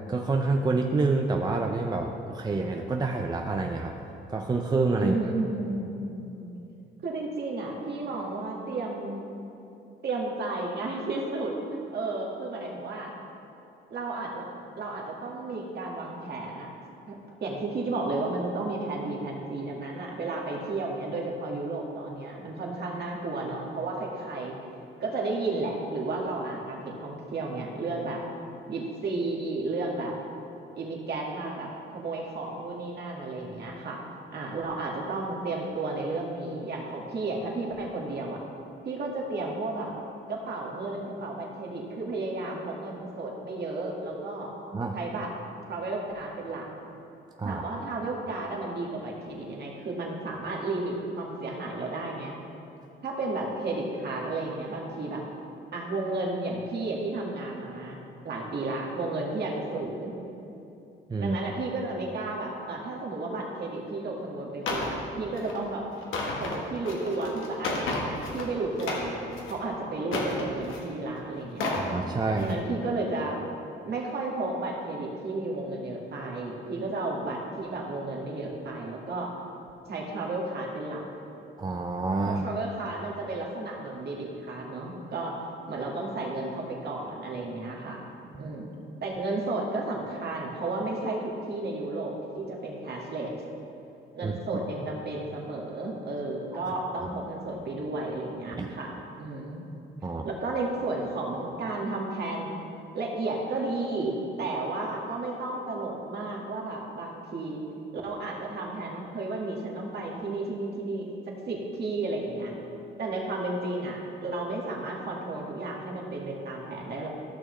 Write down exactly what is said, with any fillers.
ก็ค่อนข้างกลัวนิดนึงแต่ว่าเราก็ยังแบบโอเคยังไงก็ได้อยู่แล้วอะไรเงี้ยครับก็ครึ่งๆอะไรอืคือจริงๆอ่ะพี่มองว่าเตรียมเตรียมใจง่ายที่สุดเออคือหมายถึงว่าเราอาจจะเราอาจจะต้องมีการวางแผนอะอย่างที่พี่ที่บอกเลยว่ามันจะต้องมีแผน B แผน C ดังนั้นอะเวลาไปเที่ยวเนี้ยโดยเฉพาะยุโรปตอนเนี้ยมันค่อนข้างน่ากลัวเนาะเพราะว่าใครๆก็จะได้ยินแหละหรือว่าเราอ่านตามเพจท่องเที่ยวเนี้ยเรื่องแบบยิปซีเรื่องแบบอิมิแกนมาแบบขโมยของนู่นนี่นั่นอะไรอย่างเงี้ยค่ะ อ่ะเราอาจจะต้องเตรียมตัวในเรื่องนี้อย่างของพี่อ่ะถ้าพี่ไปคนเดียวอ่ะพี่ก็จะเตรียมพวกแบบกระเป๋าเงินกระเป๋าบัตรเครดิตคือพยายามพกเงินสดไม่เยอะแล้วก็อ่าใช้บัตร Travel Card เป็นหลักถามว่า อ่า Travel Card อะมันดีกว่าบัตรเครดิตยังไงคือมันสามารถลิมิตความเสียหายเราได้ไงถ้าเป็นแบบเครดิตการ์ดอะไรอย่างเงี้ยบางทีแบบอ่ะวงเงินอย่างพี่อ่ะพี่ทำงานมาหลายปีละวงเงินพี่อาจจะสูง ดังนั้นอืมนะพี่ก็จะไม่กล้าแบบเออถ้าสมมติว่าบัตรเครดิตพี่โดนขโมยไปปุ๊บอะพี่ก็จะต้องแบบคนที่รู้ตัวที่จะอาจจะพี่ไม่รู้ตัวเขาอาจจะไปรูดเงินพี่ละอะไรเงี้ยอ่าใช่ดังนั้นพี่ก็เลยจะไม่ค่อยพกบัตรเครดิตที่มีวงเงินเยอะไปพี่ก็จะเอาบัตรที่แบบวงเงินไม่เยอะไปแล้วก็ใช้ Travel Card เป็นหลัก อ๋เพอ อ Travel Card มันจะเป็นลักษณะเหมือนเดบิตการ์ดเนาะก็เหมือนเราต้องใส่เงินเข้าไปก่อนอะไรอย่างเงี้ยค่ะอืมแต่เงินสดก็สำคัญเพราะว่าไม่ใช่ทุกที่ในยุโรปที่จะเป็น cashless เงินสดยังจำเป็นเสมอเออก็ต้องพกเงินสดไปด้วยอะไรอย่างเงี้ยค่ะอืมอ๋อแล้วก็ในส่วนของการทำแผนละเอียดก็ดีแต่ว่าก็ไม่ต้องตระหนกมากว่าแบบบางที เราอาจจะทำแผนว่าเฮ้ยวันนี้ฉันต้องไปที่นี่ที่นี่ที่นี่สักสิบที่อะไรอย่างเงี้ยแต่ในความเป็นจริงอ่ะเราไม่สามารถคอนโทรลทุกอย่างให้มันเป็นไปตามแผนได้หรอก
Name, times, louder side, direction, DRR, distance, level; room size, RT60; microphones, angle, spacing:
voice 1, 0.1-3.9 4.3-5.2 44.7-45.0 47.4-47.6 61.1-61.4 71.7-72.6 81.6-82.4 88.4-88.5 94.2-94.4 98.6-98.7 100.0-100.3, right 3 dB, 20° right, 3 dB, 0.5 m, -27 dB
voice 2, 5.0-5.9 6.4-6.5 7.0-9.3 10.0-11.5 11.9-13.1 13.9-14.5 14.8-16.7 17.1-24.6 25.0-28.2 28.7-30.2 30.8-34.0 34.3-38.4 38.9-39.9 40.3-44.5 44.9-45.3 45.7-46.7 47.4-52.4 53.0-55.2 55.7-58.0 58.2-60.1 61.2-65.9 66.4-71.7 72.4-73.4 73.9-79.3 79.9-81.0 82.3-88.0 88.4-88.7 89.0-93.3 94.1-99.6 100.3-102.6 102.9-107.6 107.9-112.6 113.0-117.1, right 2 dB, 55° right, -2 dB, 1.8 m, -33 dB
sound 1, 64.7-65.0 65.3-65.6 66.0-68.5 68.8-69.6 70.1-70.9 71.4-71.9 72.3-72.5, left 2 dB, 80° left, 1.4 m, -32 dB
14.0 x 6.2 x 3.3 m, 2.8 s
cardioid pair, 90°, 20 cm